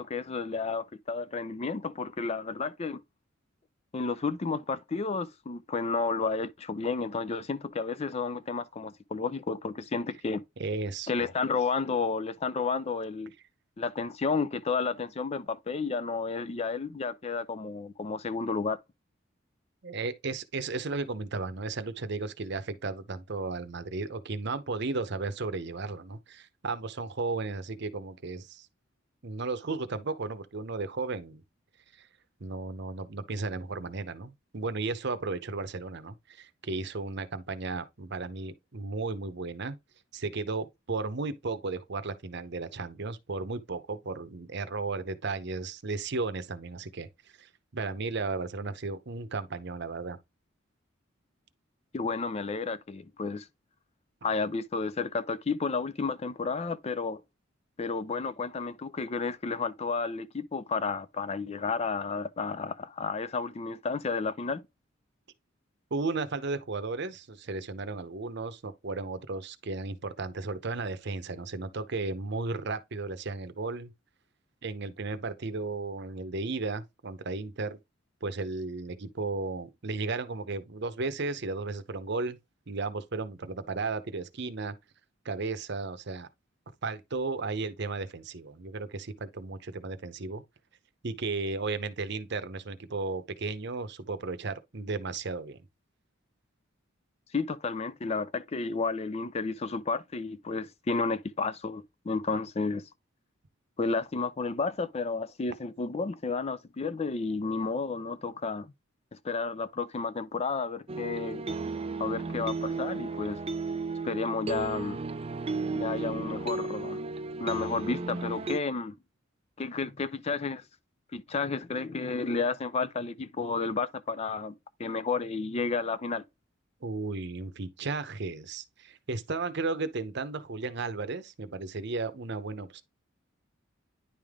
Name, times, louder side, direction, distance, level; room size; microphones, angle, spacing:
voice 1, 0.0-3.0 3.9-10.4 11.1-13.3 13.8-18.8 51.9-53.5 54.2-57.2 57.8-64.6 97.3-102.8 103.8-108.7 109.2-111.4 112.0-113.4 114.0-115.0 115.7-117.0 117.4-118.9 119.6-120.6 121.1-124.5 124.8-126.2, left 4 dB, 30° left, 0.4 m, -31 dB
voice 2, 10.6-11.3 19.8-28.7 29.2-31.4 32.0-32.1 32.4-39.8 40.1-47.1 47.4-50.2 65.9-73.9 74.6-77.8 78.2-82.4 82.7-84.7 85.2-86.3 86.8-90.4 91.0-95.6 126.8-132.8, right 3 dB, 60° right, 0.8 m, -34 dB
sound 1, 110.9-118.6, right 3 dB, 30° right, 0.4 m, -34 dB
10.0 x 3.4 x 3.6 m
head